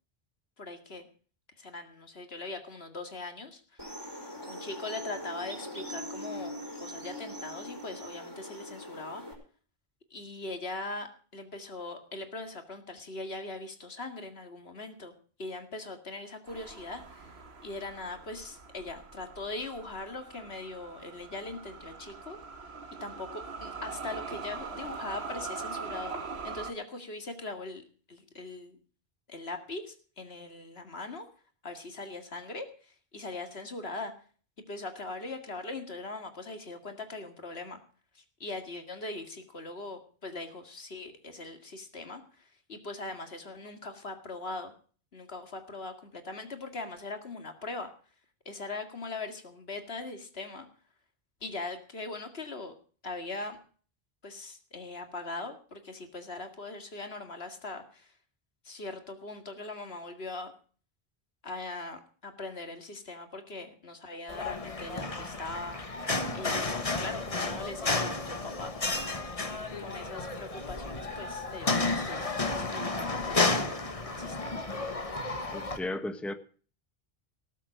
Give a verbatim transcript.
por ahí que, que serán, no sé, yo le veía como unos doce años. Un chico le trataba de explicar como cosas de atentados y pues obviamente se le censuraba. Y ella le empezó, él le empezó a preguntar si ella había visto sangre en algún momento. Y ella empezó a tener esa curiosidad y de la nada pues ella trató de dibujar lo que medio él, ella le entendió al chico y tampoco, hasta lo que ella dibujaba parecía censurado. Entonces ella cogió y se clavó el, el, el, el lápiz en el- la mano a ver si salía sangre y salía censurada. Y empezó a clavarlo y a clavarlo y entonces la mamá pues ahí se dio cuenta que había un problema. Y allí es donde el psicólogo pues le dijo, sí, es el sistema. Y pues además eso nunca fue aprobado, nunca fue aprobado completamente porque además era como una prueba. Esa era como la versión beta del sistema. Y ya qué bueno que lo había pues eh, apagado, porque sí, pues ahora puede ser su vida normal hasta cierto punto que la mamá volvió a, a aprender el sistema porque no sabía realmente de dónde estaba. Y pues claro, un adolescente con su papá, con esas preocupaciones pues de de- de- del sistema. Es cierto, es cierto.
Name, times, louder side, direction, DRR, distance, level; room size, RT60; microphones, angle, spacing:
voice 1, 0.6-1.1 1.6-6.5 6.8-9.2 10.1-15.1 15.4-22.4 23.0-28.8 29.3-31.2 31.6-34.1 34.7-37.8 38.1-44.7 45.1-47.9 48.5-50.7 51.4-52.7 53.0-53.6 54.2-58.1 58.6-60.5 61.4-65.8 66.3-69.0 69.8-72.3 72.6-73.4 74.1-74.6, left 3 dB, 75° left, 7 dB, 2.3 m, -41 dB
sound 1, 3.8-9.3, equal, 25° right, 4.2 m, -41 dB
sound 2, 16.5-26.7, right 5 dB, 85° right, 1.5 m, -42 dB
sound 3, 64.3-75.8, left 3 dB, 35° left, 1.4 m, -32 dB
voice 2, 75.5-76.3, left 1 dB, ahead, 9 dB, 1.1 m, -34 dB
18.0 x 7.7 x 6.4 m, 0.42 s
omnidirectional pair, 1.0 m